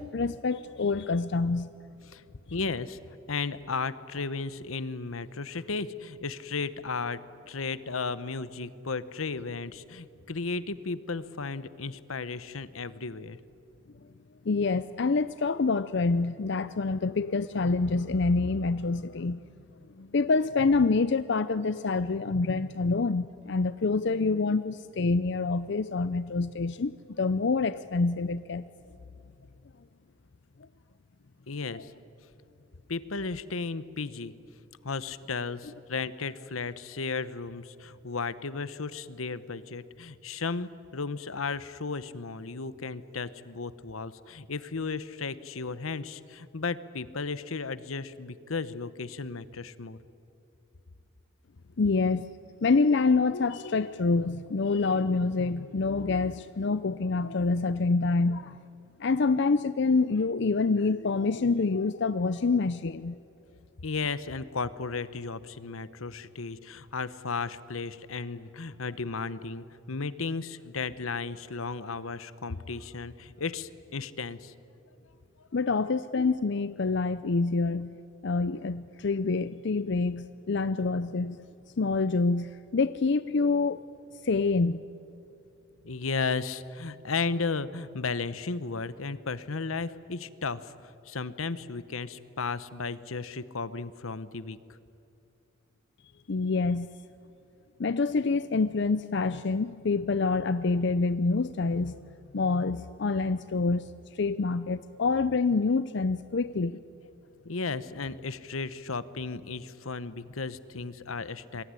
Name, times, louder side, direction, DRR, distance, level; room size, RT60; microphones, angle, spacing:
voice 1, 0.0-1.7 14.5-19.4 20.0-28.7 31.7-31.8 51.8-52.3 52.6-58.6 59.0-63.2 75.5-77.9 78.2-81.4 81.8-83.9 84.2-84.8 96.3-96.9 97.8-102.0 102.3-106.8, left 4 dB, 55° left, 14 dB, 0.5 m, -26 dB
voice 2, 2.5-3.0 3.3-7.2 7.5-13.4 31.5-31.9 32.9-34.3 34.8-50.0 63.8-74.5 75.4-75.5 85.8-94.8 107.4-111.6, left 4 dB, 80° left, 15 dB, 1.0 m, -34 dB
26.5 x 22.5 x 9.8 m, 2.7 s
head